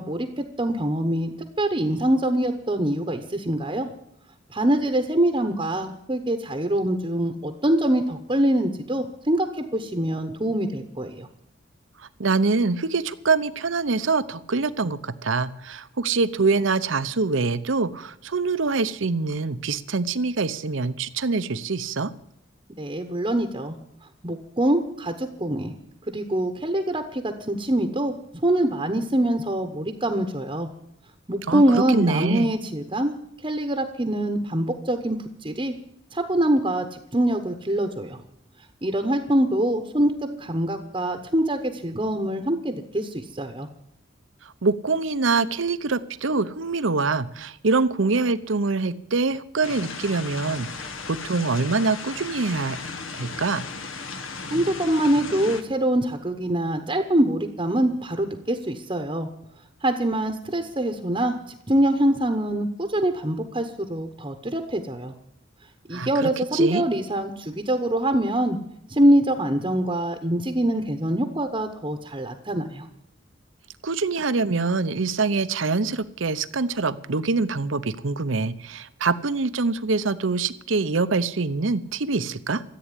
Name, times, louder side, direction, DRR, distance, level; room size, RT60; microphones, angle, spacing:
voice 1, 0.0-3.9 4.5-11.3 22.8-23.7 24.2-25.7 26.0-28.1 28.4-30.7 31.3-33.1 33.4-35.7 36.1-38.2 38.8-43.7 54.5-59.3 59.8-61.4 61.7-65.1 65.9-68.6 68.9-72.9, right 1 dB, 25° right, 6 dB, 1.0 m, -24 dB
voice 2, 12.2-22.1 31.5-32.5 44.4-52.8 53.1-53.6 65.9-66.9 73.8-82.6, right 4 dB, 75° right, 14 dB, 0.8 m, -25 dB
sound 1, 49.6-55.6, left 4 dB, 80° left, 1.4 m, -36 dB
14.5 x 8.6 x 10.0 m, 0.75 s
head